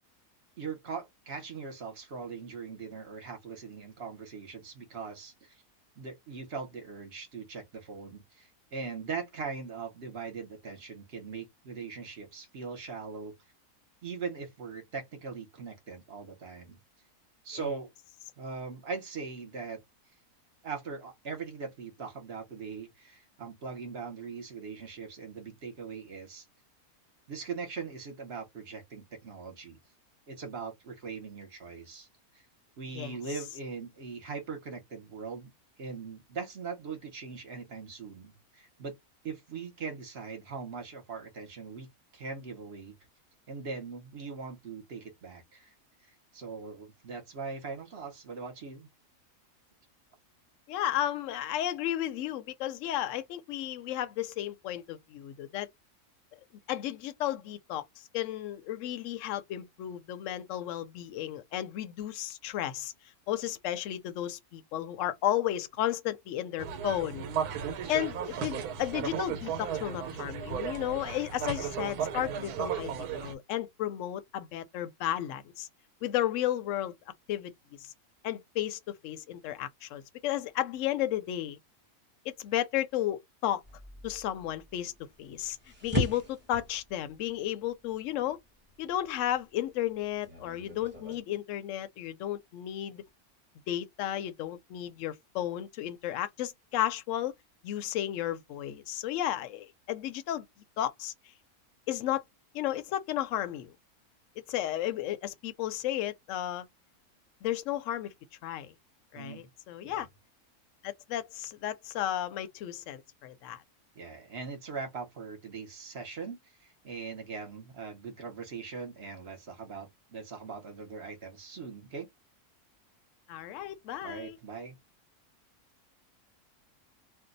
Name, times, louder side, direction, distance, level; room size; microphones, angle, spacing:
voice 1, 0.6-5.6 6.0-13.3 14.0-16.8 17.4-17.9 18.4-19.8 20.6-26.4 27.3-29.8 30.3-32.1 32.8-35.5 35.8-38.9 39.2-41.9 42.1-42.9 43.5-45.7 46.3-48.9 109.1-109.5 109.8-110.0 114.0-122.1 124.0-124.8, right 5 dB, 50° right, 1.0 m, -40 dB
voice 2, 50.7-55.7 56.7-62.9 63.3-67.3 67.9-75.7 76.0-76.9 77.3-77.5 77.8-77.9 78.2-81.6 82.3-83.6 84.0-84.9 85.2-85.6 85.8-88.4 88.8-93.0 93.7-97.3 97.6-100.5 100.8-101.1 101.9-102.2 102.5-103.7 104.5-106.7 107.4-108.1 108.4-108.7 109.1-110.1 110.8-113.6 123.3-124.4, left 12 dB, 65° left, 0.8 m, -33 dB
sound 1, 66.6-73.4, right 7 dB, 80° right, 1.2 m, -35 dB
sound 2, 83.6-91.2, left 1 dB, 10° right, 0.8 m, -39 dB
2.6 x 2.2 x 3.8 m
omnidirectional pair, 1.6 m